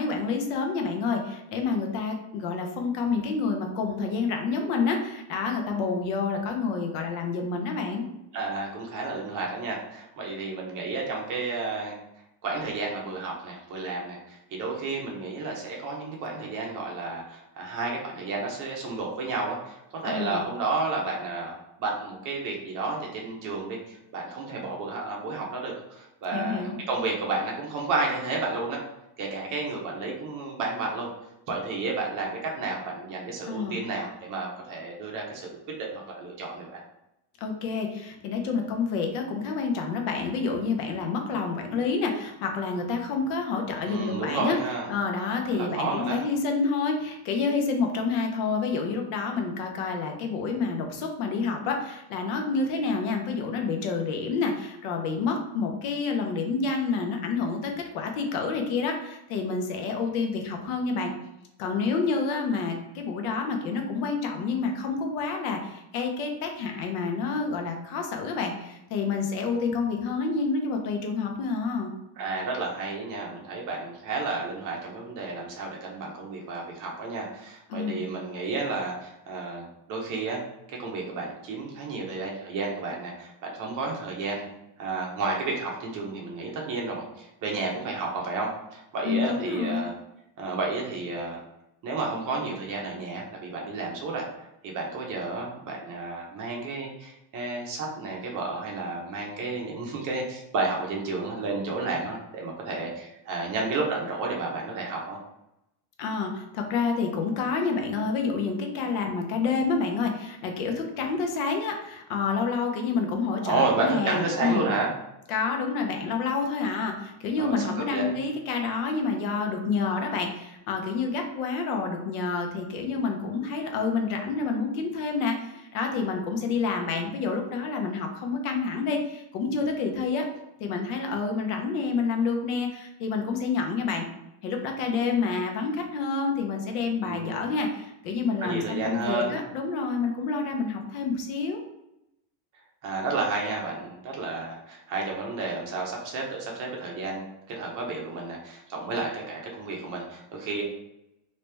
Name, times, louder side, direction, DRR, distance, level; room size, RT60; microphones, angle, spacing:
voice 1, 0.0-8.1 20.0-20.4 26.3-26.8 33.5-33.8 37.4-44.6 44.9-61.1 61.6-71.9 77.7-78.1 89.0-89.9 106.0-114.6 115.3-130.3 130.6-134.0 134.4-141.6, left 4 dB, 80° left, 3 dB, 0.9 m, -28 dB
voice 2, 8.3-12.0 12.4-28.8 29.2-31.1 31.5-36.8 43.8-44.9 45.5-46.2 72.2-80.4 80.7-84.5 84.8-89.9 90.4-91.4 91.8-94.3 94.6-105.2 113.4-114.9 117.4-118.1 137.0-137.4 138.4-139.4 142.8-150.6, right 3 dB, 40° right, -1 dB, 0.8 m, -31 dB
3.1 x 2.8 x 3.4 m, 0.86 s
cardioid pair, 170°, 49 cm